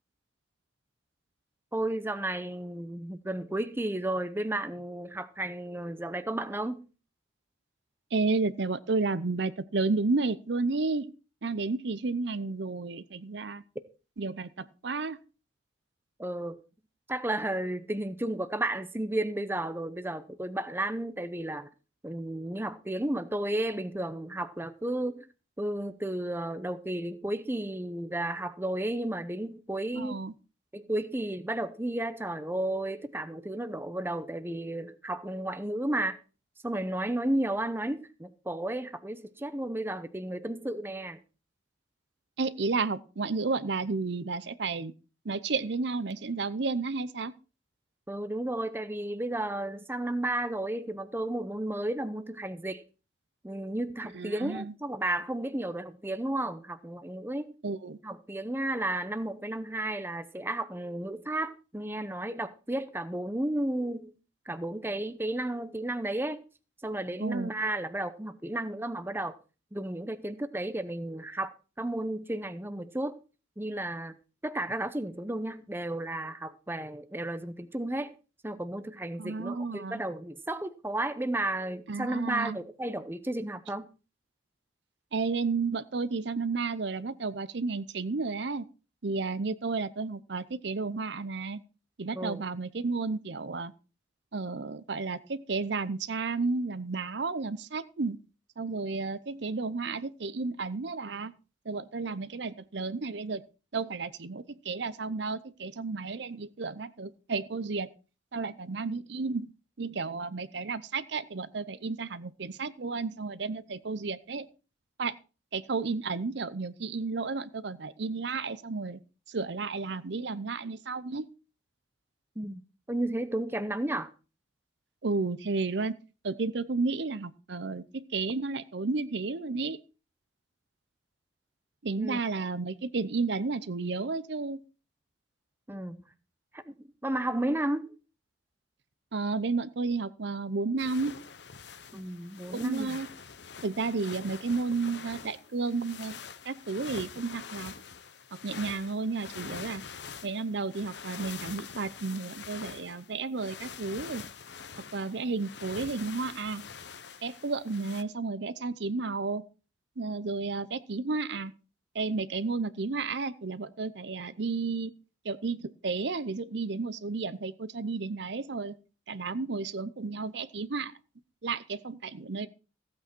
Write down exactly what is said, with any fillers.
Ôi dạo này gần cuối kỳ rồi, bên bạn học hành dạo này có bận không? Ê, đợt này bọn tôi làm bài tập lớn đúng mệt luôn ý. Đang đến kỳ chuyên ngành rồi, thành ra nhiều bài tập quá. Ờ, chắc là tình hình chung của các bạn sinh viên bây giờ rồi. Bây giờ tụi tôi bận lắm, tại vì là ừm, như học tiếng của bọn tôi ấy, bình thường học là cứ ừ, từ đầu kỳ đến cuối kỳ là học rồi ấy, nhưng mà đến cuối Ờ, đến cuối kỳ bắt đầu thi á, trời ơi, tất cả mọi thứ nó đổ vào đầu, tại vì học ngoại ngữ mà, xong rồi nói nói nhiều á, nói nó cổ ấy, học với stress luôn. Bây giờ phải tìm người tâm sự nè. ê, ý là học ngoại ngữ bọn bà thì bà sẽ phải nói chuyện với nhau, nói chuyện giáo viên á hay sao? Ừ đúng rồi, tại vì bây giờ sang năm ba rồi ấy, thì bọn tôi có một môn mới là môn thực hành dịch. Ừ, như học tiếng ấy, À, chắc là bà không biết nhiều về học tiếng đúng không? Học ngoại ngữ ấy. ừ, Học tiếng nha, là năm một với năm hai là sẽ học ngữ pháp, nghe nói đọc viết cả bốn cả bốn cái kỹ năng kỹ năng đấy ấy. Xong là đến năm ừ, ba là bắt đầu không học kỹ năng nữa, mà bắt đầu dùng những cái kiến thức đấy để mình học các môn chuyên ngành hơn một chút, như là tất cả các giáo trình của chúng tôi nha đều là học về đều là dùng tiếng Trung hết. Xong có môn thực hành dịch nữa, ôi bắt à, đầu bị sốc ấy, khó ấy. Bên bà sang năm ba rồi à. có thay đổi chương trình học không? Ê, bên bọn tôi thì sang năm ba rồi là bắt đầu vào chuyên ngành chính rồi á. Thì à, như tôi là tôi học à, thiết kế đồ họa này, thì bắt đầu Ừ. vào mấy cái môn kiểu à, ờ, gọi là thiết kế dàn trang, làm báo, làm sách, xong rồi à, thiết kế đồ họa, thiết kế in ấn đấy bà. Rồi bọn tôi làm mấy cái bài tập lớn này, bây giờ đâu phải là chỉ mỗi thiết kế là xong đâu, thiết kế trong máy lên ý tưởng các thứ thầy cô duyệt, sau lại phải mang đi in. Như kiểu à, mấy cái làm sách ấy, thì bọn tôi phải in ra hẳn một quyển sách luôn, xong rồi đem cho thầy cô duyệt đấy. Phải, cái khâu in ấn kiểu nhiều khi in lỗi bọn tôi còn phải in lại xong rồi sửa lại làm đi làm lại mới xong ấy. Ừ. Ôi như thế tốn kém lắm nhở. Ừ, thề luôn. Đầu tiên tôi không nghĩ là học ờ, thiết kế nó lại tốn như thế luôn ý. Tính Ừ. ra là mấy cái tiền in ấn là chủ yếu ấy chứ. Ừ. Mà mà học mấy năm? Ờ, bên bọn tôi thì học uh, bốn năm. Ừ, bốn Cũng năm. ờ, thực ra thì mấy cái môn ờ, đại cương ờ, các thứ thì không nặng lắm, học nhẹ nhàng thôi, nhưng mà chủ yếu là mấy năm đầu thì học uh, nền tảng mỹ thuật, rồi bọn tôi phải ờ, vẽ vời các thứ, rồi học ờ, vẽ hình khối, hình họa, vẽ tượng này, xong rồi vẽ trang trí màu, ờ, rồi ờ, vẽ ký họa. Cái mấy cái môn mà ký họa ấy, thì là bọn tôi phải ờ, đi kiểu đi thực tế, à, ví dụ đi đến một số điểm thầy cô cho đi đến đấy, xong rồi cả đám ngồi xuống cùng nhau vẽ ký họa lại cái phong cảnh của nơi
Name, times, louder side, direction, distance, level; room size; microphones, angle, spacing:
voice 1, 1.7-6.9 16.2-16.6 17.1-21.7 22.0-25.3 25.6-30.2 30.7-36.2 36.6-41.2 48.1-52.8 53.4-57.5 58.0-64.1 64.5-66.4 66.8-69.4 69.7-71.5 71.8-73.2 73.6-74.2 74.4-78.1 78.4-83.9 92.2-92.4 122.4-122.6 122.9-124.1 132.0-132.2 135.7-136.0 136.5-137.9 141.9-143.0, right 1 dB, 10° right, 0.7 m, -33 dB
voice 2, 8.1-11.1 11.4-13.6 14.2-15.2 29.9-30.3 42.4-44.9 45.2-47.3 54.1-54.7 57.6-58.0 67.2-67.5 79.2-80.0 81.9-82.6 85.1-88.7 89.0-91.6 92.0-93.7 94.3-98.2 98.6-101.3 101.7-103.4 103.7-107.9 108.3-109.5 109.8-114.5 115.0-115.2 115.5-119.0 119.3-121.3 125.0-125.9 126.2-129.8 131.8-134.6 139.1-141.1 142.5-143.1 143.6-146.2 146.4-147.7 148.4-149.8 150.2-154.2 154.9-156.6 157.2-159.4 160.0-161.5 161.9-164.9 165.2-168.7 169.1-170.9 171.4-172.5, right 4 dB, 65° right, 0.7 m, -32 dB
sound 1, 140.8-158.0, left 6 dB, 65° left, 0.9 m, -45 dB
15.5 x 8.6 x 4.5 m
head